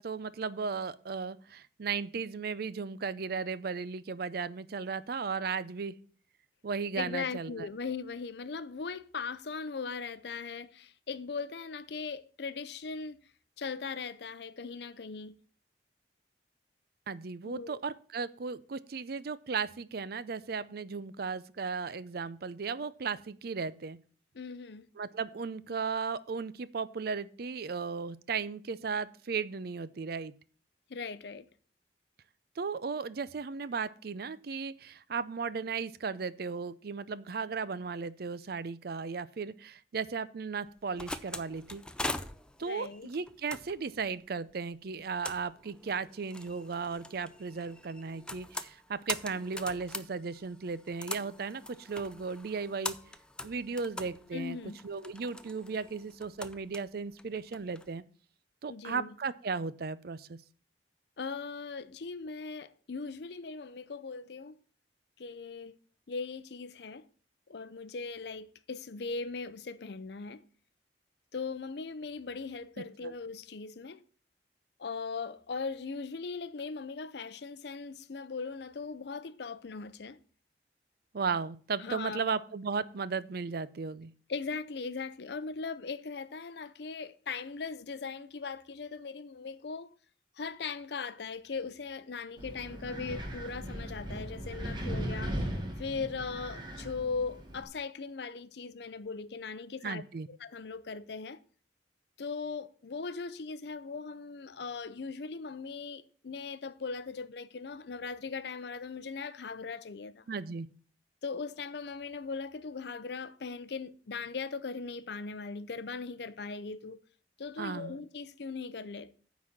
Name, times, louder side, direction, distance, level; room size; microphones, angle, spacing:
voice 1, 0.0-6.0 6.6-7.7 17.1-24.0 25.0-30.3 32.6-41.8 42.6-52.9 53.4-54.6 54.8-58.0 58.6-60.4 73.0-73.1 81.1-84.1 99.8-100.3 110.3-110.7 117.6-118.0, right 5 dB, 55° right, 0.5 m, -36 dB
voice 2, 6.9-13.2 13.6-15.3 17.4-17.8 24.3-24.9 30.9-31.5 42.6-43.1 54.3-54.8 58.7-59.1 61.2-64.6 65.2-65.7 66.1-67.1 67.5-70.4 71.3-74.0 74.8-80.2 81.8-82.2 84.3-89.9 90.4-95.5 95.8-100.0 100.3-101.4 102.2-110.2 111.2-117.0 117.4-119.1, left 4 dB, 65° left, 0.5 m, -39 dB
sound 1, 40.7-57.9, left 2 dB, 5° left, 0.4 m, -43 dB
Wind, 92.4-97.6, equal, 25° right, 1.4 m, -38 dB
9.5 x 4.1 x 7.4 m
head